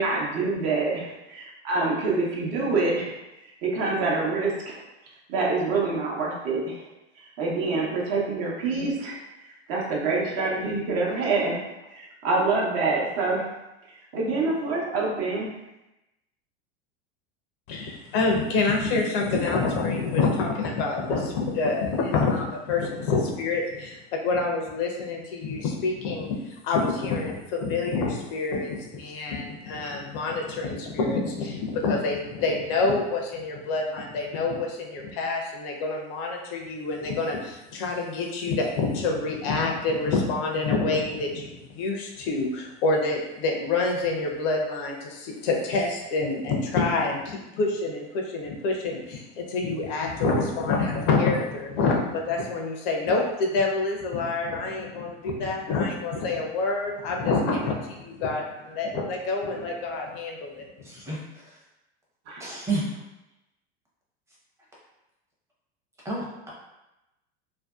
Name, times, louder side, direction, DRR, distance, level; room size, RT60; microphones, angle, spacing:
voice 1, 0.0-3.2 3.6-4.8 5.3-6.8 7.4-9.2 9.7-11.6 11.9-13.5 14.1-15.5 62.3-62.5, right 3 dB, 45° right, -3 dB, 0.7 m, -26 dB
voice 2, 17.7-60.7, left 3 dB, 55° left, 0 dB, 0.6 m, -27 dB
voice 3, 60.9-61.2 62.4-62.8 66.0-66.5, right 3 dB, 10° right, -6 dB, 0.7 m, -30 dB
2.6 x 2.1 x 2.3 m, 0.94 s
hypercardioid pair, 110°, 33 cm